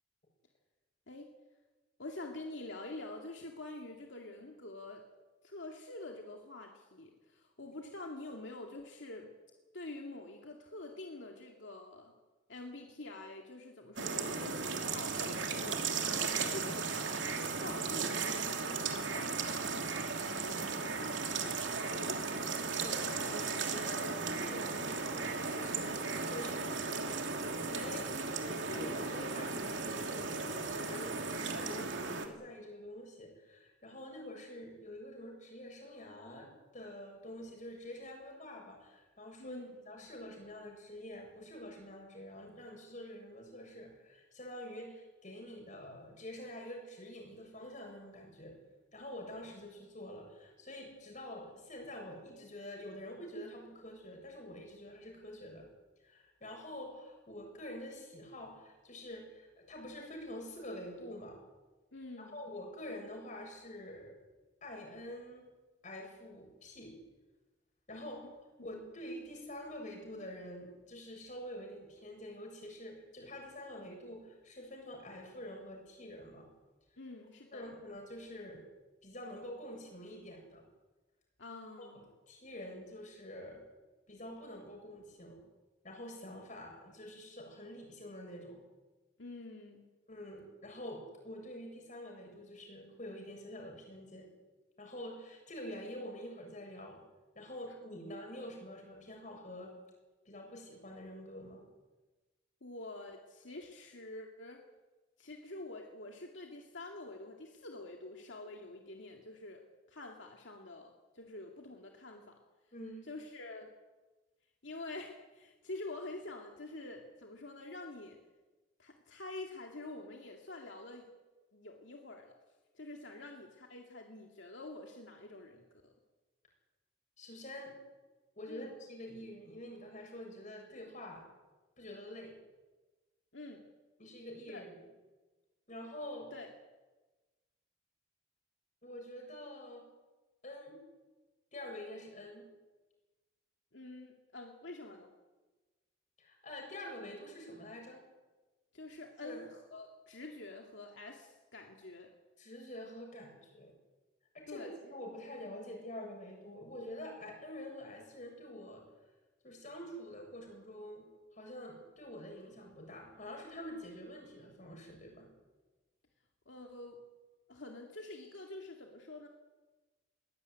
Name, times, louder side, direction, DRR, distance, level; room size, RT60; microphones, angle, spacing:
voice 1, 2.0-5.1 5.4-9.3 9.7-12.1 12.5-15.8 16.5-21.7 39.4-39.7 61.9-62.4 68.6-68.9 77.0-77.7 81.4-82.0 89.2-89.9 102.6-104.6 105.2-109.6 109.9-112.4 113.0-113.7 114.6-118.2 118.8-121.1 121.5-122.4 122.7-125.9 128.5-128.7 133.3-133.6 134.5-134.6 136.3-136.5 143.7-145.1 148.7-152.1 154.5-154.7 166.5-167.0 167.5-169.3, left 2 dB, 70° left, 1 dB, 2.3 m, -47 dB
sound 1, 14.0-32.3, right 4 dB, 70° right, 2.8 m, -36 dB
voice 2, 22.4-27.0 27.7-39.6 39.9-48.5 48.9-55.6 56.0-61.4 62.2-64.2 64.6-65.5 65.8-66.9 67.9-68.2 68.6-76.5 77.5-78.7 79.0-80.6 81.8-83.6 84.1-85.4 85.8-88.6 90.1-94.3 94.8-97.0 97.3-99.7 100.2-101.7 112.7-113.0 127.2-127.7 128.4-131.2 131.8-132.3 134.0-134.8 135.7-136.3 138.8-139.8 140.4-140.8 141.5-142.5 146.2-148.0 149.2-149.4 152.4-153.7 154.3-158.8 159.4-161.0 161.3-165.3, left 1 dB, 40° left, 2 dB, 7.7 m, -47 dB
22.0 x 17.0 x 9.4 m, 1.2 s
head